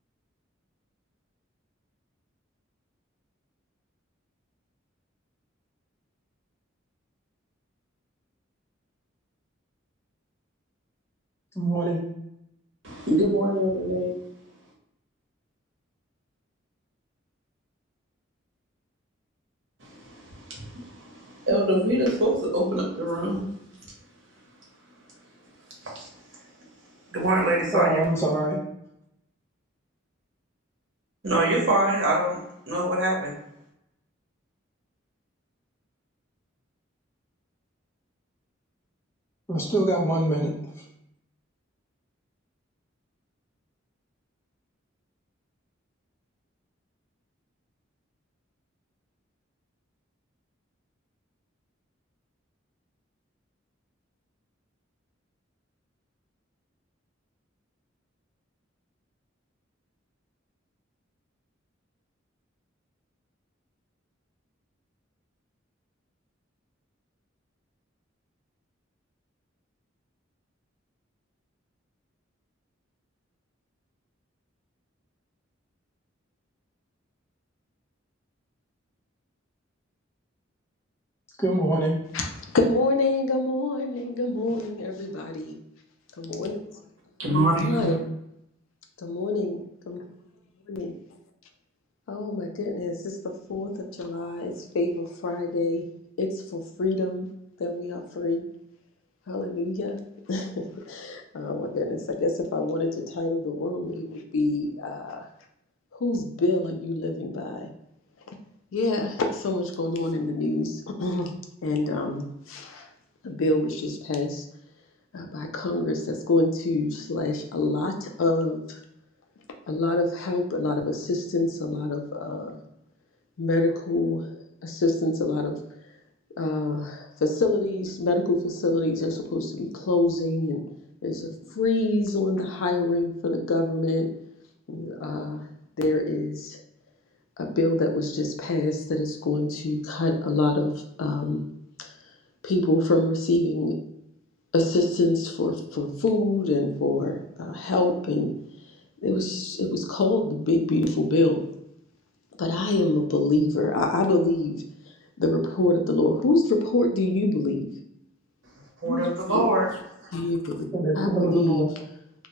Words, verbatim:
Good morning. Good morning, everybody. Elder Vita's supposed to open up the room. Good morning, Lady Sonia. I'm sorry. No, you're fine. I don't know what happened. We've still got one minute. Good morning. Good morning, good morning, good morning, everybody. Good morning. Good morning. Hi. Good morning. Good morning. Oh my goodness, it's the fourth of July. It's Favor Friday. It's for freedom that we are free. Hallelujah. Oh my goodness. I guess if I wanted to title the room, it would be uh, Whose Bill Are You Living By? Yeah, so much going on in the news. And um, a bill was just passed uh, by Congress that's going to slash a lot of a lot of help, a lot of assistance, a lot of uh, medical assistance, a lot of uh, facilities, medical facilities are supposed to be closing, and there's a freeze on the hiring for the government. Uh, there is a bill that was just passed that is going to cut a lot of um, people from receiving assistance for, for food and for uh, help, and it was it was called the Big Beautiful Bill. But I am a believer. I, I believe the report of the Lord. Whose report do you believe? Word of the Lord. Do you believe? I believe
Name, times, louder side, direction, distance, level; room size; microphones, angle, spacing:
voice 1, 11.6-12.0 27.7-28.6 39.5-40.5 81.4-82.0 160.7-161.7, right 1 dB, 15° left, 0.5 m, -24 dB
voice 2, 12.8-14.1 20.3-23.4 25.8-26.1 27.1-28.0 31.2-32.4 32.7-33.3 87.2-87.9 158.8-159.7, right 1 dB, 65° right, 0.9 m, -24 dB
voice 3, 82.1-85.6 86.2-86.6 87.3-88.1 89.0-90.0 90.7-90.9 92.1-95.9 96.2-97.3 97.6-98.4 99.3-100.0 100.3-105.2 106.0-107.7 108.3-108.4 108.7-111.3 111.6-112.9 113.2-114.4 115.1-118.8 119.7-122.6 123.4-124.4 124.6-125.6 126.4-130.6 131.0-134.1 134.7-135.5 135.8-136.6 137.4-140.7 141.0-141.4 142.4-143.8 144.5-148.3 149.0-151.4 152.4-154.6 155.2-157.7 158.8-159.8 160.1-160.6 160.9-161.8, left 2 dB, 80° left, 0.4 m, -26 dB
2.2 x 2.2 x 2.8 m
head